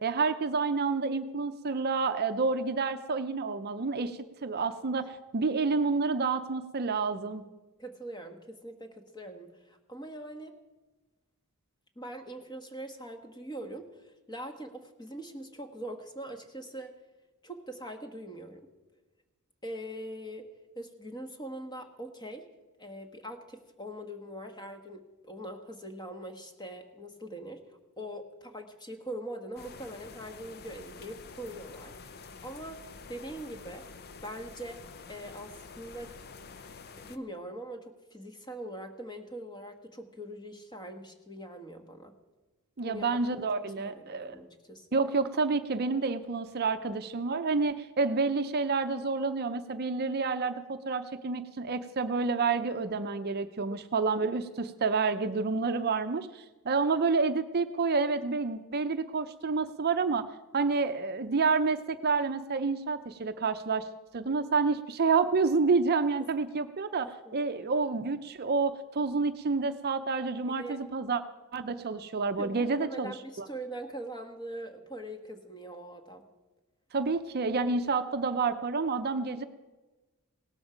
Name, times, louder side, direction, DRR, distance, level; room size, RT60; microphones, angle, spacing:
voice 1, 0.0-7.4 42.8-44.4 44.9-60.3 60.5-63.9 64.1-71.2 71.5-73.5 76.9-79.4, right 4 dB, 45° right, 10 dB, 0.6 m, -29 dB
voice 2, 7.8-10.6 11.9-16.9 17.4-18.7 19.6-20.5 20.7-22.5 22.8-27.6 28.0-32.8 33.1-33.8 34.2-34.8 35.1-36.1 37.0-42.1 42.8-44.9 67.2-67.7 70.6-70.8 72.4-76.3, right 1 dB, 20° left, 5 dB, 1.4 m, -42 dB
sound 1, 29.6-37.2, left 4 dB, 45° left, 0.6 m, -48 dB
17.5 x 12.5 x 5.1 m, 1.2 s
head